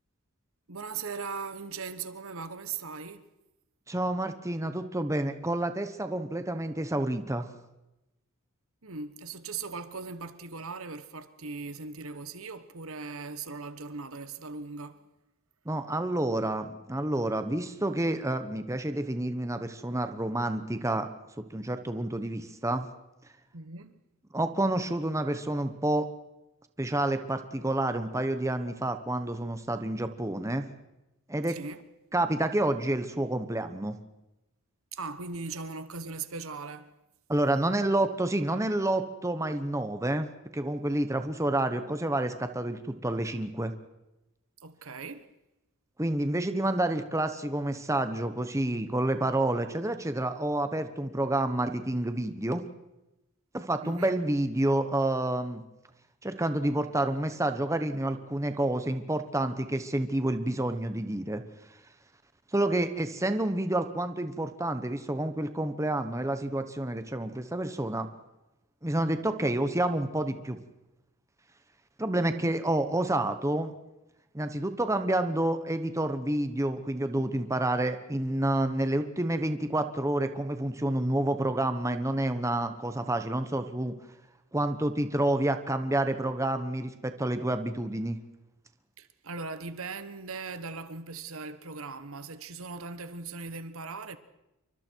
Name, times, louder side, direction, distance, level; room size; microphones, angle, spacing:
voice 1, 0.7-3.2 8.8-15.1 23.5-24.0 31.5-31.8 34.9-36.9 44.6-45.3 53.8-54.1 72.3-72.5 89.0-94.2, right 4 dB, 65° right, 1.2 m, -39 dB
voice 2, 3.9-7.5 15.7-21.1 21.4-22.9 24.3-26.1 26.8-30.6 31.3-31.6 32.1-33.9 37.3-40.3 40.5-43.7 46.0-52.6 53.5-55.6 56.2-61.4 62.5-68.1 68.8-70.6 72.0-73.7 74.3-84.0 84.5-88.2, right 1 dB, 15° right, 1.1 m, -29 dB
28.0 x 24.0 x 4.6 m
head